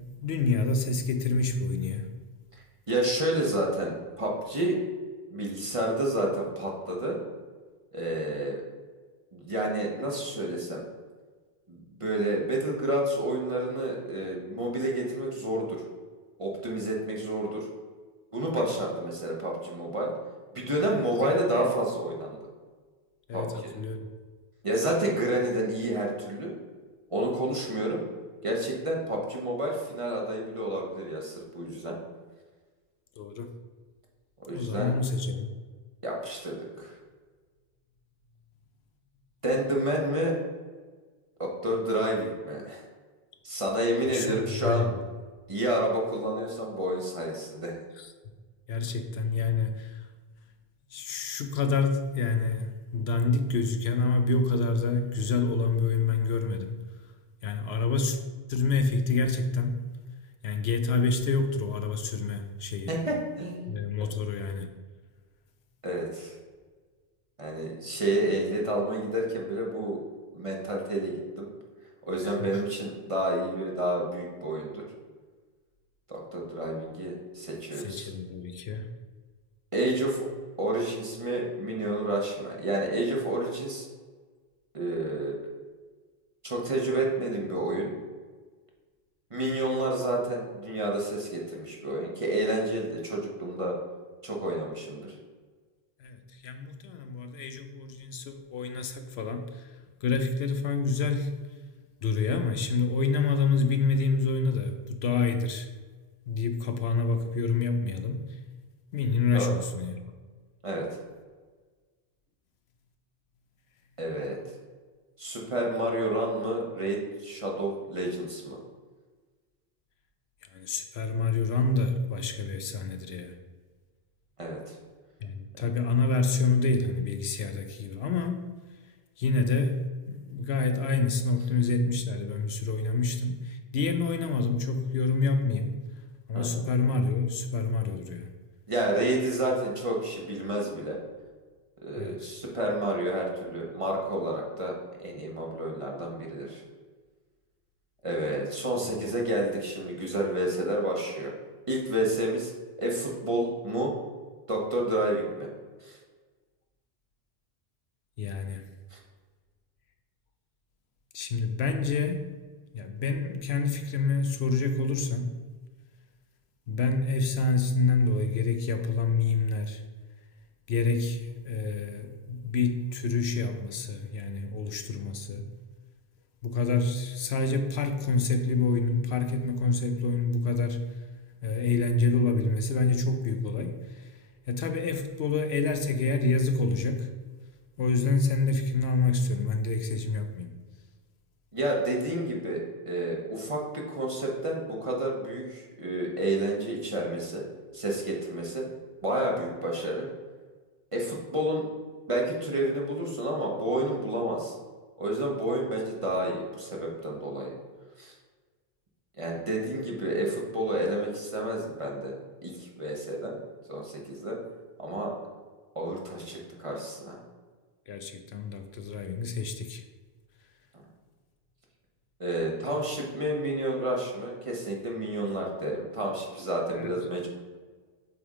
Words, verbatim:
Dünyada ses getirmiş bu oyun ya. Ya şöyle zaten P U B G bilgisayarda zaten patladı. Ee, yani nasıl söylesem, böyle Battlegrounds oyunlarını e, mobile getirmek zordur. Optimize etmek zordur. Bunu başardı mesela P U B G Mobile. Bir dönem mobile'de daha fazla oynandı. Evet, P U B G. Hatırlıyorum. Ya zaten Granny'den iyi her türlü. Onu konuşmuyorum. Gerçekten P U B G Mobile final adayı bile olabilir ya, sırf bu yüzden. Doğru. O O zaman yüzden onu seçelim. yapıştırdık. Dan the Man mi? Doktor Driving mi? Sana yemin ederim şu an Şimdi iyi araba kullanıyorsan bu oyun sayesinde. gerçekten yani şu kadar yani dandik gözüken ama bir o kadar da güzel olan bir oyun ben görmedim. Yani araba sürme efekti gerçekten, yani G T A beşte yoktur o araba sürme şeyi, e, motoru yani. Evet. Yani şeye ehliyet almaya giderken bile bu mentaliteyle gittim. O yüzden benim için daha iyi ve daha büyük bir oyundur. Doktor Driving'i seçiyoruz. Seçelim tabii ki. Age of Origins mi, Minion Rush mı? Yani Age of Origins eee, çok tecrübe etmediğim bir oyun. Minyonlar zaten dünyada ses getirmiş bir oyun ki eğlenceli de, çocukluğumda çok oynamışımdır. Evet, yani muhtemelen bu arada Age of Origins'i oynasak falan grafikleri falan güzel duruyor ama şimdi oynamadığımız bilmediğimiz oyuna da bu daha iyidir deyip kapağına bakıp yorum yapmayalım. Minion Rush Evet. olsun yani. Evet. Evet. Super Mario Run mı, Raid Shadow Legends mı? Yani Super Mario Run da başka bir efsanedir ya. Evet. Yani tabii ana versiyonu değil hani bilgisayardaki gibi ama yine de gayet aynısını optimize etmişlerdi. Ben bir süre oynamıştım. Diğerini oynamadım. Çok yorum yapmayayım. Ama Hı. Super Mario, Super Mario duruyor. Ya Raid'i zaten çok kişi bilmez bile. Ee, Evet. Super Mario her türlü marka olarak da en iyi mobil oyunlardan biridir. Evet, son sekize geldik şimdi. Güzel V S'ler başlıyor. İlk V S'miz e-futbol mu, Doktor Driving mi? Yani şimdi bence, ya ben kendi fikrimi soracak olursam ben efsanesinden dolayı gerek yapılan mimler, gerek e, bir türü şey yapması yani oluşturması, bu kadar sadece park konseptli bir oyunun, park etme konseptli oyunun bu kadar e, eğlenceli olabilmesi bence çok büyük olay. E tabii e-futbolu elersek eğer yazık olacak. O yüzden senin de fikrini almak istiyorum. Ben direkt seçim yapmayayım. Ya dediğin gibi e, ufak bir konseptten bu kadar büyük e, eğlence içermesi, ses getirmesi bayağı büyük başarı. E-futbolun belki türevini bulursun ama bu oyunu bulamazsın. O yüzden bu oyun bence daha iyi bu sebepten dolayı. Yani dediğin gibi e-futbolu elemek istemezdim ben de ilk V S'den, son sekizde, ama ağır taş çıktı karşısına. Gerçekten Doktor Driving'i seçtik. Ee, Township mi, Minion Rush mı? Kesinlikle Minyonlar derim. Township'i zaten biraz Evet. mecbur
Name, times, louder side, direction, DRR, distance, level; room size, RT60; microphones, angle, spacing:
voice 1, 0.0-2.1 23.3-24.1 33.2-33.5 34.5-35.5 44.0-45.0 48.0-48.1 48.7-50.0 50.9-56.8 57.4-58.2 58.5-59.8 60.4-62.9 63.7-64.7 72.2-72.6 77.8-78.9 96.0-99.7 100.0-101.3 102.0-105.7 106.3-108.2 108.9-110.0 120.5-123.3 125.2-128.5 129.2-135.8 136.3-138.3 142.0-142.3 148.8-149.2 158.2-158.6 161.1-162.3 162.7-165.3 166.7-169.8 170.7-175.5 176.4-180.8 181.4-184.0 184.5-187.1 187.8-190.6 217.9-219.8 226.8-226.9, left 4 dB, 75° left, 7 dB, 0.8 m, -27 dB
voice 2, 2.9-4.8 5.3-7.2 7.9-8.6 9.3-10.8 11.7-15.8 16.4-17.7 18.3-20.1 20.5-22.4 23.3-23.8 24.6-26.5 27.1-28.0 28.4-32.0 34.5-34.9 36.0-37.0 39.4-40.4 41.4-42.8 43.4-44.9 45.5-47.7 62.9-63.8 65.8-66.3 67.4-70.0 70.3-71.5 72.1-74.8 76.1-78.1 79.7-80.3 80.6-83.9 84.7-85.4 86.4-88.0 89.3-93.7 94.2-95.1 109.3-109.5 110.6-110.9 114.0-114.4 115.2-118.6 124.4-124.8 136.3-136.6 138.7-141.0 141.8-144.7 145.0-146.6 148.0-151.3 151.7-152.5 152.8-153.9 154.5-155.5 155.8-156.0 158.9-159.0 191.5-197.4 197.7-198.6 199.0-200.1 200.9-201.6 202.1-204.5 205.0-207.5 208.0-208.1 209.2-212.2 212.4-213.4 213.7-214.4 214.8-215.1 215.7-217.2 222.2-227.3, right 1 dB, 30° right, -1 dB, 1.0 m, -30 dB
7.7 x 3.4 x 3.6 m, 1.4 s
omnidirectional pair, 1.1 m